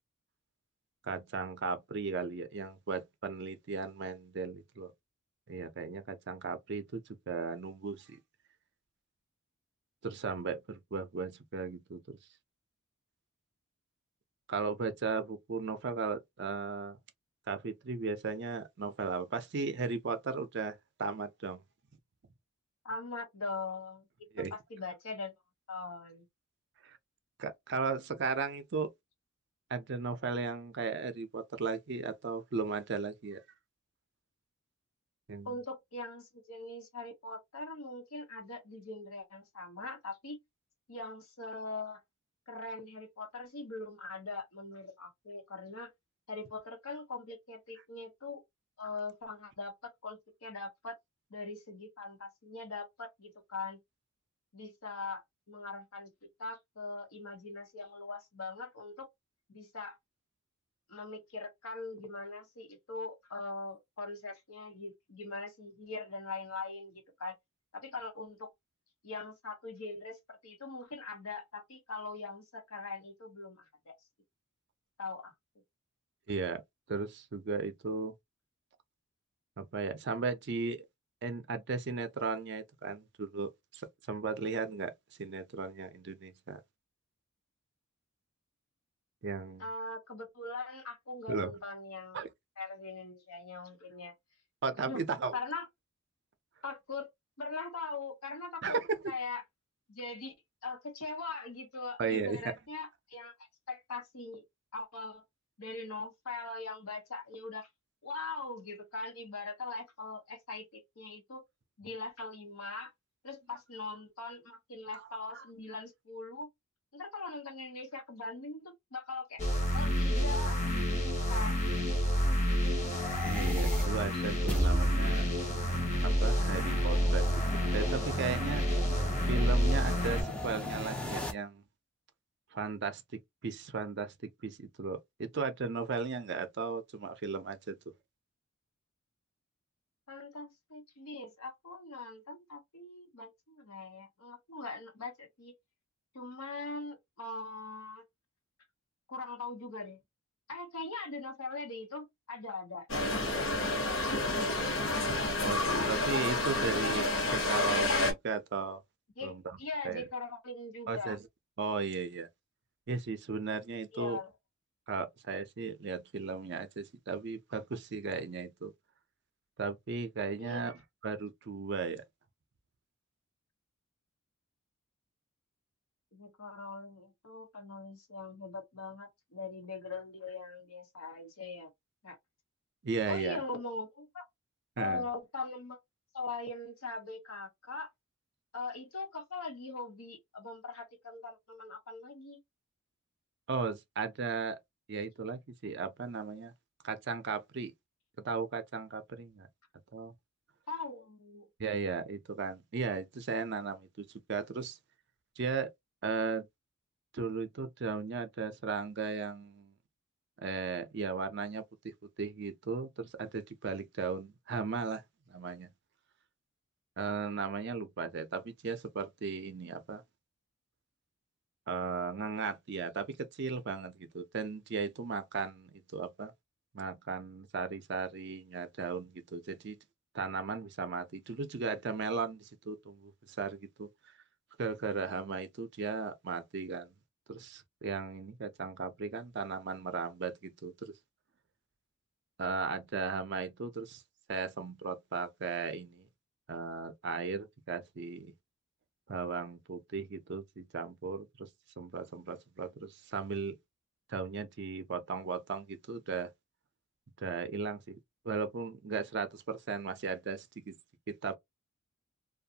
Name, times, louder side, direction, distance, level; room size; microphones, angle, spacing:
voice 1, 1.1-4.9 5.5-8.2 10.0-12.2 14.5-17.0 17.5-21.6 24.3-24.5 26.8-27.0 27.4-28.9 29.7-33.4 35.3-35.5 76.3-76.6 76.9-78.1 79.6-80.8 81.2-84.9 85.2-86.6 89.2-89.6 91.3-91.5 92.1-92.3 94.6-95.4 98.6-99.1 102.0-102.5 114.9-115.0 115.3-115.4 123.3-125.3 126.0-127.4 127.7-128.7 129.2-131.6 132.5-137.8 155.4-158.8 159.2-159.4 159.8-160.0 160.9-161.2 161.6-162.3 162.9-164.2 164.9-168.7 169.6-170.7 171.0-172.0 182.8-183.4 184.8-185.1 193.5-194.6 194.9-196.5 196.8-197.7 198.2-199.5 199.9-200.1 201.6-204.8 205.4-205.7 206.0-206.5 207.1-209.7 210.4-211.6 212.2-215.0 215.3-215.7 217.0-220.0 221.7-226.3 226.7-229.8 230.1-233.9 234.6-236.9 237.3-240.9 242.4-244.0 244.3-246.1 246.5-248.3 249.1-251.5 251.8-253.6 254.1-256.3 257.2-258.0 258.2-260.7 261.1-261.4, right 4 dB, 50° right, 0.5 m, -36 dB
voice 2, 22.8-25.4 25.7-26.3 35.4-40.4 40.9-42.0 42.5-45.9 46.3-48.4 48.8-50.9 51.3-53.8 54.5-55.2 55.5-59.1 59.5-60.0 60.9-67.3 67.7-68.5 69.0-73.9 75.0-75.3 89.6-92.2 92.6-94.1 94.9-95.0 95.3-95.7 96.6-97.1 97.4-98.8 99.1-99.4 99.9-100.3 100.6-103.3 103.7-104.4 104.7-105.2 105.6-107.7 108.0-111.4 111.8-112.9 113.2-116.5 116.9-119.4 119.7-120.6 121.3-121.7 140.1-145.5 146.1-148.0 149.1-150.0 150.5-154.1 159.2-161.2 163.9-164.3 170.4-170.7 176.1-181.7 182.0-182.2 183.1-184.3 184.8-185.8 186.1-187.9 188.5-192.4 200.7-201.5, left 3 dB, 85° left, 1.0 m, -41 dB
sound 1, 119.4-130.2, equal, 30° left, 0.9 m, -29 dB
sound 2, 122.8-131.3, left 1 dB, 5° left, 0.4 m, -39 dB
sound 3, 152.9-158.1, left 2 dB, 55° left, 1.0 m, -29 dB
2.6 x 2.3 x 2.7 m
head